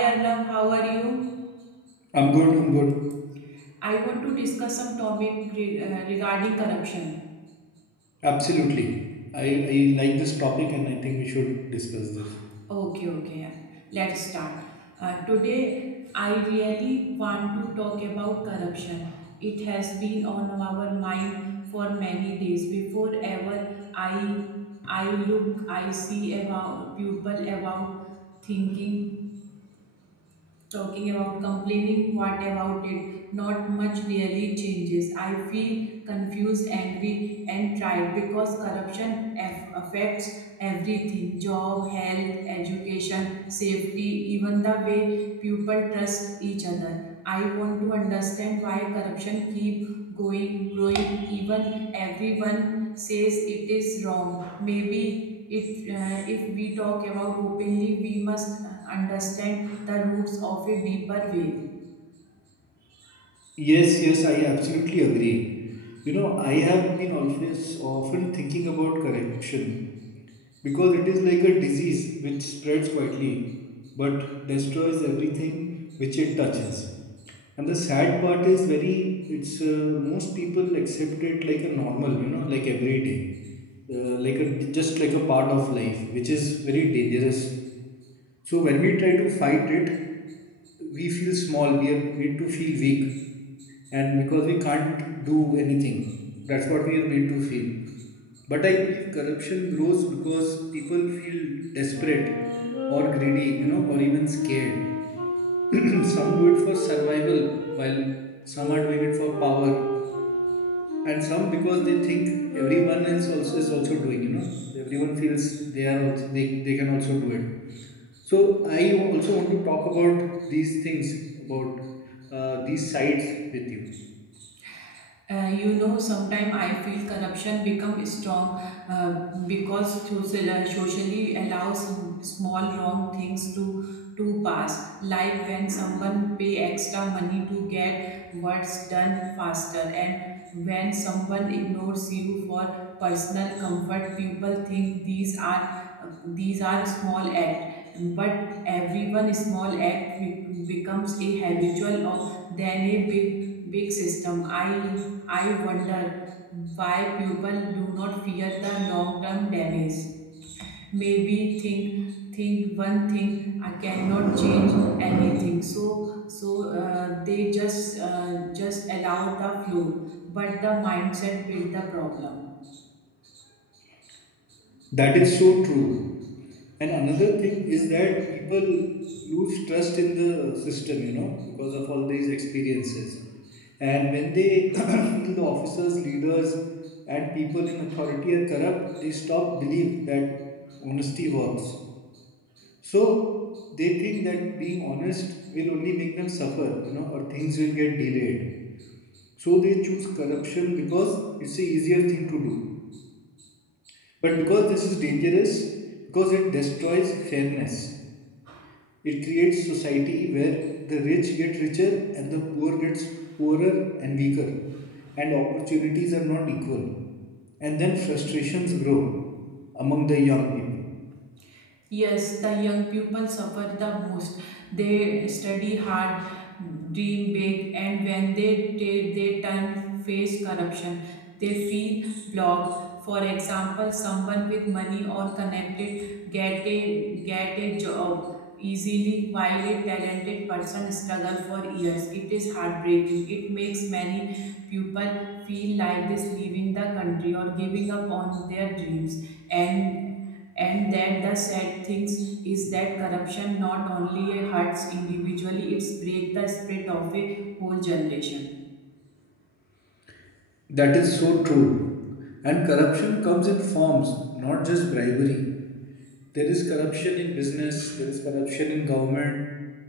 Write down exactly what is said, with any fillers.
Arnav, how are you? I'm good, I'm good. I want to discuss some topic re- uh, regarding corruption. Absolutely. I, I like this topic and I think we should discuss this. Okay, okay. Let's start. Uh, today, I really want to talk about corruption. It has been on our mind for many days. Before ever, I I look, I see about people about thinking talking about complaining what about it, not much really changes. I feel confused, angry and tired because corruption aff- affects everything: job, health, education, safety, even the way people trust each other. I want to understand why corruption keep going growing even everyone says it is wrong. Maybe it uh, if we talk about openly, we must uh, understand the roots of a deeper way. Yes, yes, I absolutely agree. You know, I have been always often thinking about corruption because it is like a disease which spreads quietly but destroys everything which it touches. And the sad part is very, it's uh, most people accept it like a normal, you know, like every day, uh, like a just like a part of life, which is very dangerous. So when we try to fight it, we feel small. We are made to feel weak, and because we can't do anything, that's what we are made to feel. But I believe corruption grows because people feel desperate or greedy, you know, or even scared. Some do it for survival, while some are doing it for power, and some because they think everyone else also is also doing. You know, everyone feels they are also, they they can also do it. So I also want to talk about these things about uh, these sides with you. Uh, you know, sometimes I feel corruption become strong uh, because social, uh, socially allows small wrong things to to pass. Like when someone pay extra money to get works done faster, and when someone ignores you for personal comfort, people think these are uh, these are small act. But everyone small act be- becomes a habitual or then a big big system. I I wonder why people do not fear the long term damage. Maybe think think one thing I cannot change anything, so so uh, they just uh, just allow the flow, but the mindset build the problem. That is so true. And another thing is that people lose trust in the system, you know, because of all these experiences. And when they feel the officers, leaders, and people in authority are corrupt, they stop believe that honesty works. So they think that being honest will only make them suffer, you know, or things will get delayed. So they choose corruption because it's a easier thing to do. But because this is dangerous, because it destroys fairness, it creates society where the rich get richer and the poor gets poorer and weaker, and opportunities are not equal. And then frustrations grow among the young people. Yes, the young people suffer the most. They study hard, dream big, and when they they, they turn face corruption, they feel blocked. For example, someone with money or connected get a get a job easily while a talented person struggle for years. It is heartbreaking. It makes many people feel like this leaving the country or giving up on their dreams. And and that the sad things is that corruption not only hurts individually, it's break the spirit of a whole generation. That is so true. And corruption comes in forms, not just bribery. There is corruption in business, there is corruption in government,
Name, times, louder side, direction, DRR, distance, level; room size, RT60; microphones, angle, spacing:
voice 1, 0.0-1.4 3.5-7.2 12.1-12.4 12.7-13.6 13.9-24.4 24.8-28.0 28.4-29.1 30.7-52.7 53.0-55.2 55.5-61.6 63.0-63.2 100.8-100.9 102.8-102.9 114.6-114.7 117.7-117.9 122.6-122.9 123.9-124.0 124.4-153.3 153.6-156.2 156.5-160.1 160.4-169.9 170.3-172.4 172.7-172.8 173.3-173.4 174.1-174.2 181.9-182.1 183.5-183.6 187.9-188.0 192.6-192.7 208.5-208.7 214.9-215.2 218.9-219.1 221.5-221.6 221.9-238.3 238.6-250.1 250.6-258.5 267.4-268.1, right 4 dB, 35° right, 3 dB, 0.7 m, -27 dB
voice 2, 2.1-2.9 8.2-8.9 9.3-12.2 63.6-65.4 66.0-69.8 70.6-73.4 73.9-75.6 76.0-76.8 77.6-83.2 83.9-87.5 88.5-89.8 90.8-93.0 93.9-96.0 96.4-97.7 98.5-102.2 102.9-104.8 105.7-108.1 108.5-109.8 111.0-117.4 118.3-120.2 120.5-121.7 122.3-123.8 174.9-175.9 176.8-178.8 179.2-181.3 181.6-183.1 183.8-186.5 187.1-188.8 189.0-190.3 190.8-191.7 192.8-193.2 193.7-195.2 195.5-198.4 199.4-201.1 201.4-202.6 204.2-205.6 206.1-207.9 209.0-213.1 213.4-214.5 215.2-216.9 217.6-219.0 219.7-220.8 260.7-261.7 262.4-265.4 266.3-269.3, left 1 dB, 20° left, 0 dB, 0.8 m, -24 dB
Wind instrument woodwind instrument, 101.9-107.7 108.5-114.3, right 1 dB, 50° left, 1.4 m, -28 dB
4.9 x 2.7 x 3.8 m, 1.4 s
cardioid pair, 75°, 50 cm